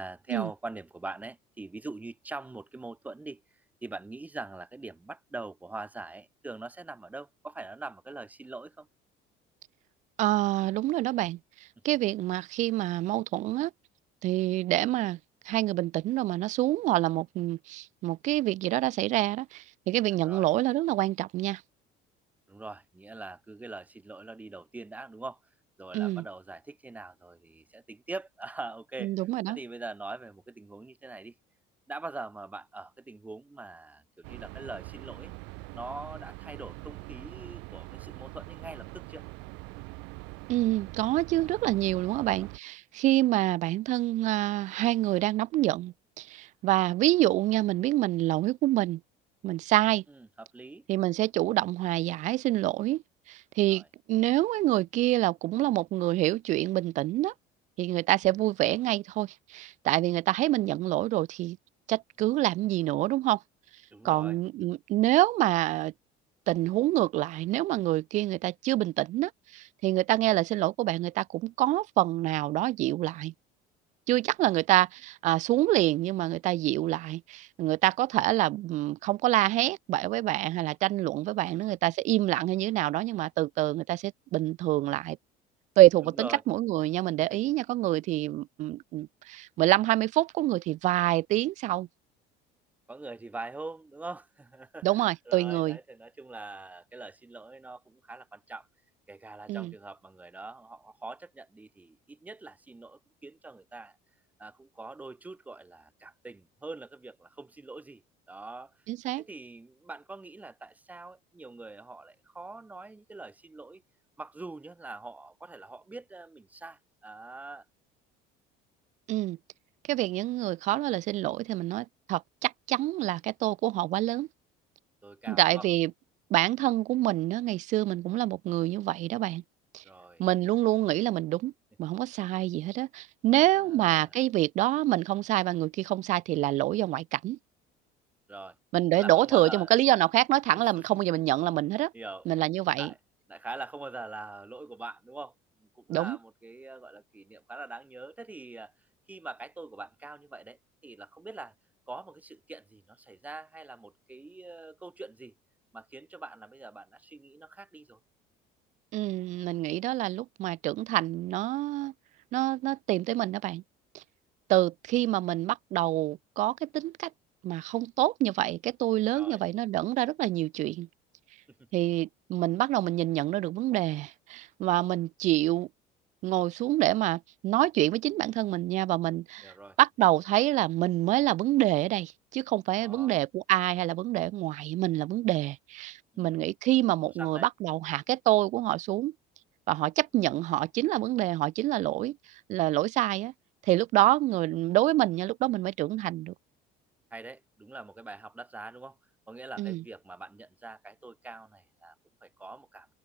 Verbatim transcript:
À, Ừm. theo quan điểm của bạn ấy, thì ví dụ như trong một cái mâu thuẫn đi, thì bạn nghĩ rằng là cái điểm bắt đầu của hòa giải ấy, thường nó sẽ nằm ở đâu? Có phải nó nằm ở cái lời xin lỗi không? Ờ, đúng rồi đó bạn. Cái việc mà khi mà mâu thuẫn á, thì để mà hai người bình tĩnh rồi mà nó xuống hoặc là một, một cái việc gì đó đã xảy ra đó, thì cái việc Đúng nhận rồi. lỗi là rất là quan trọng nha. Đúng rồi, nghĩa là cứ cái lời xin lỗi nó đi đầu tiên đã, đúng không? Rồi là bắt Ừm, đầu giải thích thế nào rồi thì sẽ tính tiếp. À, ô ừm, đúng rồi Thế đó. thì bây giờ nói về một cái tình huống như thế này đi. Đã bao giờ mà bạn ở cái tình huống mà, kiểu như là, cái lời xin lỗi ấy, nó đã thay đổi không khí của cái sự mâu thuẫn ấy ngay lập tức chưa? Ừm, có chứ, rất là nhiều luôn á bạn. Khi mà bản thân, a, hai người đang nóng giận và ví dụ nha, mình biết mình lỗi của mình, mình sai Ừm, hợp lý. thì mình sẽ chủ động hòa giải, xin lỗi. Thì Rồi, nếu cái người kia là cũng là một người hiểu chuyện, bình tĩnh đó, thì người ta sẽ vui vẻ ngay thôi. Tại vì người ta thấy mình nhận lỗi rồi thì trách cứ làm gì nữa, đúng hông? đúng rồi. Còn, ừm, nếu mà tình huống ngược lại, nếu mà người kia người ta chưa bình tĩnh á, thì người ta nghe lời xin lỗi của bạn, người ta cũng có phần nào đó dịu lại. Chưa chắc là người ta, à, xuống liền nhưng mà người ta dịu lại, người ta có thể là, ừm, không có la hét bậy với bạn hay là tranh luận với bạn nữa, người ta sẽ im lặng hay như thế nào đó, nhưng mà từ từ người ta sẽ bình thường lại. Tùy thuộc vào Đúng tính rồi. cách mỗi người nha, mình để ý nha, có người thì, ừm, ừm, mười lăm hai mươi phút, có người thì vài tiếng sau. Có người thì vài hôm, đúng không? Đúng rồi, tùy Rồi, người. đấy, thì nói chung là cái lời xin lỗi nó cũng khá là quan trọng. Kể cả là trong Ừm, trường hợp mà người đó họ khó chấp nhận đi thì ít nhất là xin lỗi cũng khiến cho người ta, à, cũng có đôi chút, gọi là, cảm tình hơn là cái việc là không xin lỗi gì. Đó, chính thế xác. thì bạn có nghĩ là tại sao ấy, nhiều người họ lại khó nói những cái lời xin lỗi, mặc dù nhá là họ có thể là họ biết, a, mình sai, á. Ừm, cái việc những người khó nói lời xin lỗi thì mình nói thật chắc chắn là cái tô của họ quá lớn. Tối cao, đúng Tại không? vì bản thân của mình á, ngày xưa mình cũng là một người như vậy đó bạn. Rồi, Mình luôn luôn nghĩ là mình đúng, mình hổng có sai gì hết á. Nếu mà à, cái việc đó mình không sai và người kia không sai thì là lỗi do ngoại cảnh. rồi, Mình tức để là đổ không bao thừa cho một giờ cái lý do nào khác, nói thẳng là mình không bao giờ mình nhận là mình hết á, hiểu. mình là như vậy. Đại đại khái là không bao giờ là lỗi của bạn, đúng không? Cũng Đúng, là một cái, ơ, gọi là, kỷ niệm khá là đáng nhớ. Thế thì, à, khi mà cái tôi của bạn cao như vậy đấy, thì là không biết là có một cái sự kiện gì nó xảy ra hay là một cái, ơ, câu chuyện gì mà khiến cho bạn là bây giờ bạn đã suy nghĩ nó khác đi rồi? ừm, mình nghĩ đó là lúc mà trưởng thành nó nó nó tìm tới mình đó bạn. Từ khi mà mình bắt đầu có cái tính cách mà không tốt như vậy, cái tôi lớn như Rồi, vậy nó đẩn ra rất là nhiều chuyện, thì mình bắt đầu mình nhìn nhận ra được vấn đề và mình chịu ngồi xuống để mà nói chuyện với chính bản thân mình nha, và mình hiểu rồi. bắt đầu thấy là mình mới là vấn đề ở đây, chứ không phải vấn Đó, đề của ai hay là vấn đề ở ngoài, mình là vấn đề. Mình ừm, nghĩ khi mà sâu một sắc người đấy. bắt đầu hạ cái tôi của họ xuống và họ chấp nhận họ chính là vấn đề, họ chính là lỗi là lỗi sai á, thì lúc đó người đối với mình nha, lúc đó mình mới trưởng thành được. Hay đấy, đúng là một cái bài học đắt giá, đúng không? Có nghĩa là cái Ừm, việc mà bạn nhận ra cái tôi cao này là cũng phải có một cả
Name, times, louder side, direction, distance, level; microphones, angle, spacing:
voice 1, 0.0-3.4 3.8-8.9 20.2-20.5 22.5-25.4 25.8-29.1 29.5-31.3 31.9-35.3 35.7-39.2 42.0-42.5 50.1-50.9 53.7-53.9 63.9-64.4 86.1-86.4 87.2-87.4 92.9-98.7 99.1-104.0 104.4-108.7 109.2-113.8 114.2-117.6 125.0-125.7 129.8-130.3 133.7-134.1 138.3-138.6 138.9-139.7 140.5-141.0 141.9-142.2 142.8-143.0 143.3-145.3 145.7-148.7 149.1-150.6 150.8-151.5 151.9-155.3 155.7-158.0 169.1-169.4 171.6-171.7 179.4-179.8 182.7-183.1 186.1-186.4 187.2-187.5 197.1-199.0 199.3-201.9 202.2-202.9, right 3 dB, 10° right, 1.4 m, -43 dB
voice 2, 10.2-11.4 11.8-13.7 14.2-15.2 15.5-21.6 25.9-26.2 29.0-29.6 40.5-49.0 49.4-50.0 50.9-53.0 53.3-53.8 54.1-57.3 57.8-61.6 61.9-63.4 64.0-65.9 66.5-73.3 74.1-85.2 85.8-91.9 94.8-95.8 99.5-99.7 108.9-109.2 119.1-119.4 119.9-124.3 125.3-125.9 126.3-129.4 129.7-129.8 130.2-131.5 131.8-137.4 138.7-141.9 142.3-142.9 145.9-146.2 158.9-161.9 162.3-163.6 163.9-164.0 164.5-167.1 167.4-170.9 171.7-175.7 176.2-179.5 179.8-189.1 189.7-192.2 192.5-193.3 193.6-196.3 199.6-199.8, right 16 dB, 40° right, 0.4 m, -26 dB
sound 1, 34.2-42.6, right 28 dB, 85° right, 3.8 m, -43 dB
cardioid pair, 170°, 19 cm